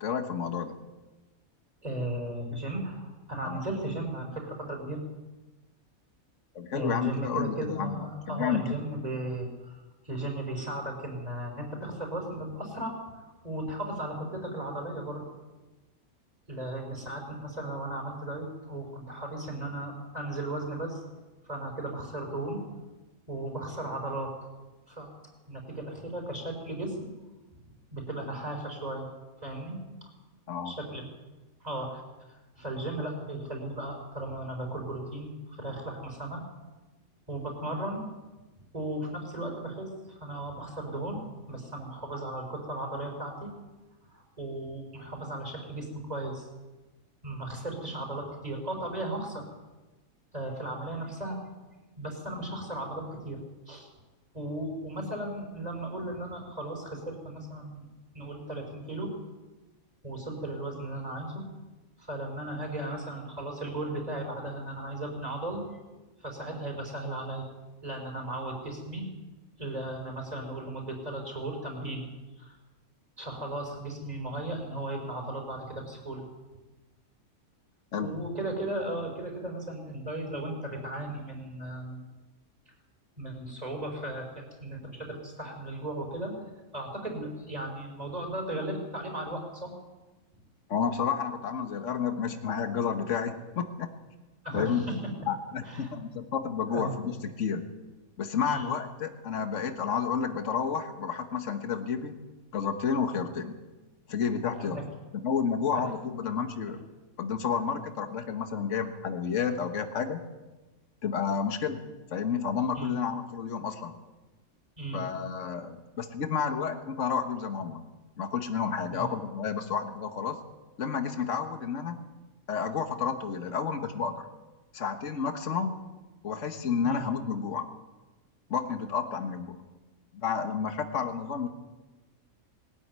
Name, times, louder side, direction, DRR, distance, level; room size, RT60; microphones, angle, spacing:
voice 1, 0.0-0.8 3.4-3.6 6.6-8.8 30.5-30.7 77.9-78.1 90.7-93.9 94.5-94.9 95.3-97.6 98.2-102.2 102.5-103.6 104.1-104.8 105.2-106.8 107.2-110.2 111.0-111.8 112.1-114.0 114.9-117.8 118.2-120.4 120.8-122.0 122.5-124.3 124.7-125.8 126.2-127.7 128.5-129.6 130.1-131.5, left 6 dB, 60° left, 7 dB, 1.7 m, -31 dB
voice 2, 1.8-5.0 6.7-15.2 16.5-21.0 21.4-22.6 23.3-24.3 24.9-25.1 25.5-27.1 27.9-29.1 29.4-29.8 30.7-31.1 31.6-32.0 32.3-36.4 37.3-38.0 38.7-41.2 41.5-43.5 44.1-46.5 47.2-49.5 50.3-51.4 52.0-53.4 53.7-53.9 54.3-57.9 58.1-59.1 60.0-61.5 62.0-65.7 66.2-67.5 67.8-69.1 69.6-72.1 72.4-72.6 73.2-76.2 78.0-82.0 83.2-86.3 86.7-89.8 94.4-95.0 95.6-95.9 96.7-96.9 98.5-98.7 104.6-104.8 105.7-105.9 112.8-113.0 114.8-115.0 118.9-119.1 126.8-127.0, right 1 dB, 25° right, 2 dB, 5.2 m, -36 dB
21.5 x 13.5 x 9.6 m, 1.2 s
omnidirectional pair, 1.5 m